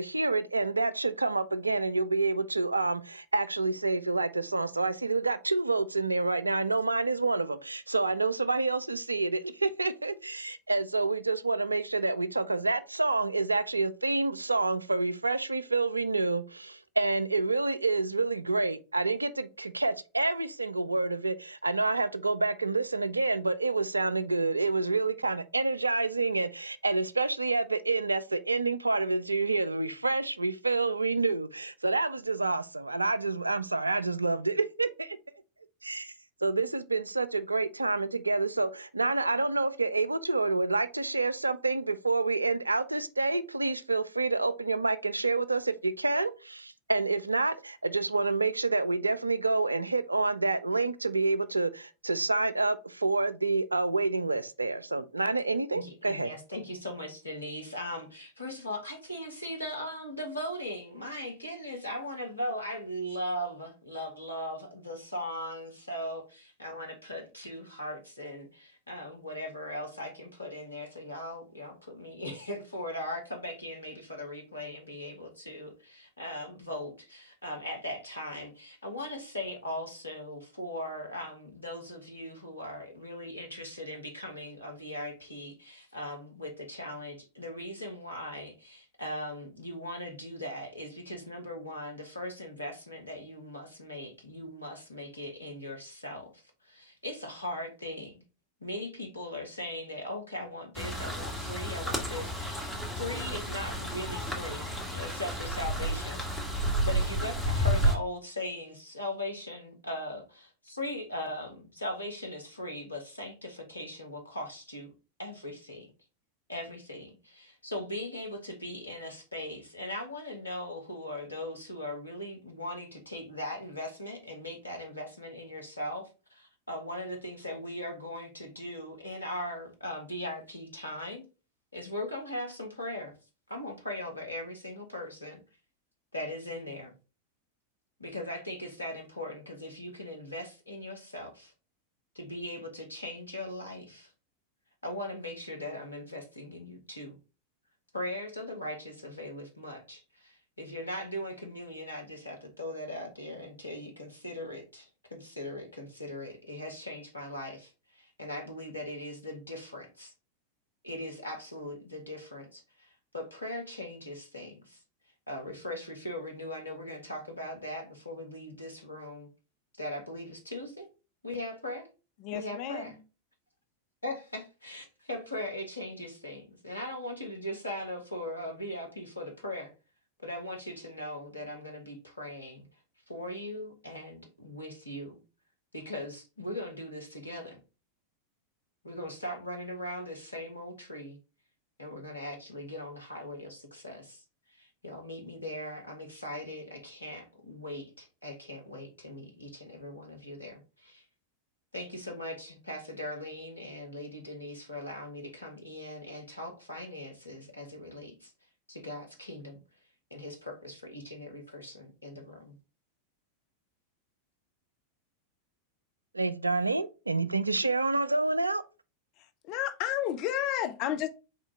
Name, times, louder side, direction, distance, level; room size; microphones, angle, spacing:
voice 1, 0.0-35.2 35.8-36.1 36.4-56.3 216.1-218.6, right 3 dB, 80° right, 0.3 m, -28 dB
voice 2, 55.7-96.3 96.6-98.2 98.6-114.9 115.2-115.9 116.5-131.2 131.7-133.2 133.5-135.4 136.1-136.9 138.0-141.5 142.1-144.1 144.8-147.2 147.9-160.1 160.8-164.8 165.3-169.3 169.8-170.9 171.2-171.9 172.3-172.9 174.0-179.7 180.2-182.7 183.1-185.2 185.7-187.6 188.8-191.2 191.8-194.2 194.6-201.0 201.7-208.3 208.7-209.6 210.1-212.6, left 1 dB, 80° left, 1.2 m, -39 dB
sound 1, 100.7-107.9, right 1 dB, ahead, 1.2 m, -31 dB
voice 3, 172.2-172.9 219.2-221.1, left 12 dB, 45° left, 0.3 m, -32 dB
4.4 x 3.6 x 3.2 m
figure-of-eight pair, 90°, 0 cm